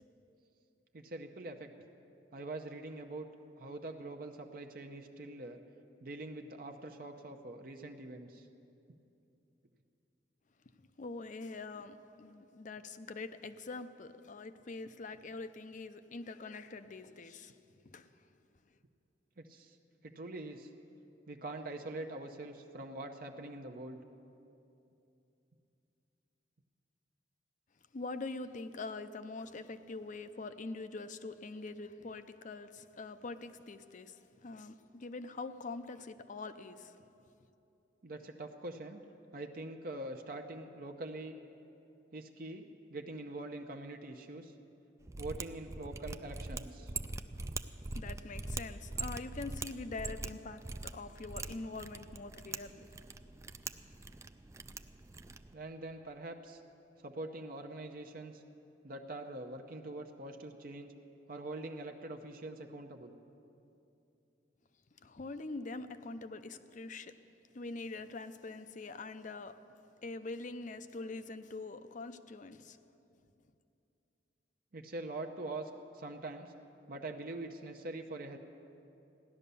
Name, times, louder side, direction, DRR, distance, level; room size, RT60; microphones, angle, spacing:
voice 1, 0.9-1.7 2.3-3.3 3.6-5.6 6.0-8.5 19.4-19.8 20.0-20.7 21.3-24.0 38.0-39.0 39.3-41.4 42.1-44.5 45.2-46.9 55.5-56.6 57.0-58.4 58.8-60.9 61.3-63.2 74.7-76.5 76.9-78.4, right 2 dB, 55° right, 4 dB, 0.7 m, -44 dB
voice 2, 11.0-17.6 17.9-18.1 27.9-37.0 47.9-52.9 65.0-67.1 67.5-69.6 70.0-72.8, left 3 dB, 45° left, 11 dB, 0.6 m, -44 dB
Mechanisms, 45.0-55.5, right 3 dB, 15° right, 0.4 m, -43 dB
16.0 x 11.0 x 6.8 m, 2.8 s
head